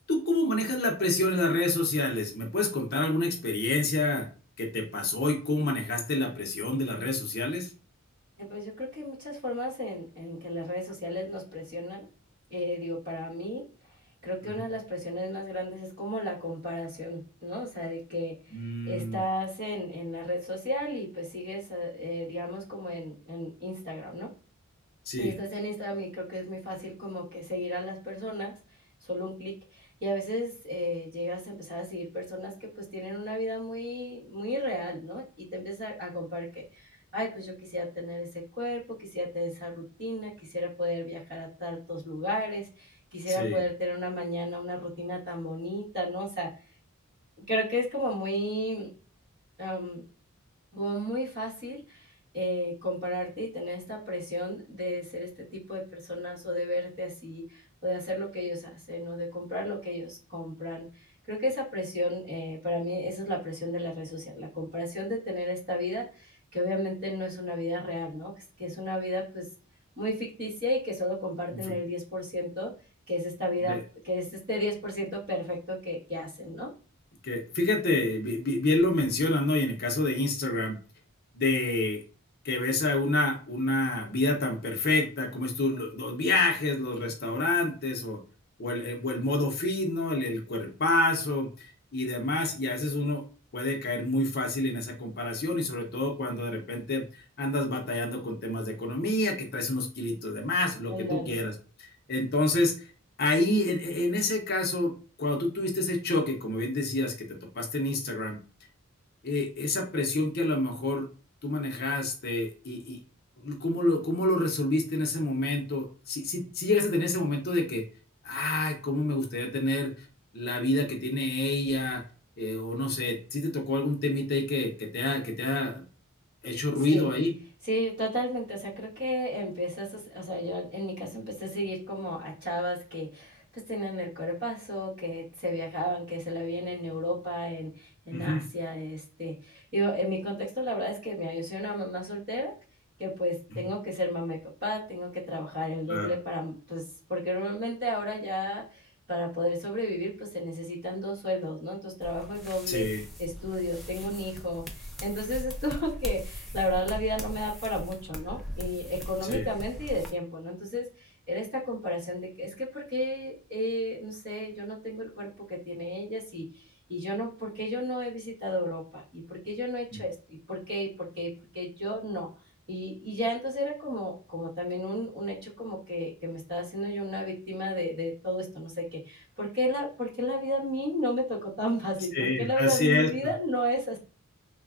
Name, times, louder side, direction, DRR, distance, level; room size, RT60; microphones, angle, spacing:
voice 1, 0.1-4.3 4.6-7.7 18.5-19.2 25.1-25.3 43.3-43.6 71.6-71.7 73.6-73.8 77.2-80.8 81.3-82.0 82.4-88.2 88.6-93.2 93.5-101.5 101.8-102.9 103.2-108.4 109.2-111.1 111.4-113.0 113.4-117.8 118.2-120.0 120.3-122.0 122.4-125.8 126.4-127.3 138.1-138.4 143.5-143.6 145.9-146.1 152.7-153.0 159.3-159.5 169.9-170.0 182.1-183.1, left 2 dB, 45° left, 2 dB, 0.6 m, -28 dB
voice 2, 8.4-12.0 12.5-13.6 14.2-18.3 18.8-24.3 25.2-28.5 29.0-35.2 35.5-36.9 37.1-46.5 47.5-48.9 49.6-50.0 50.7-52.1 52.3-60.8 61.3-68.3 68.6-69.4 70.0-72.7 73.1-76.7 100.9-101.4 126.5-127.1 127.6-142.5 143.0-146.8 147.1-148.8 149.1-152.9 153.2-166.6 166.9-172.3 172.7-184.0, left 1 dB, 50° right, -4 dB, 1.5 m, -33 dB
Sonic Snap Sint-Laurens, 152.0-160.1, equal, ahead, 0.3 m, -39 dB
3.2 x 2.2 x 2.4 m, 0.36 s
head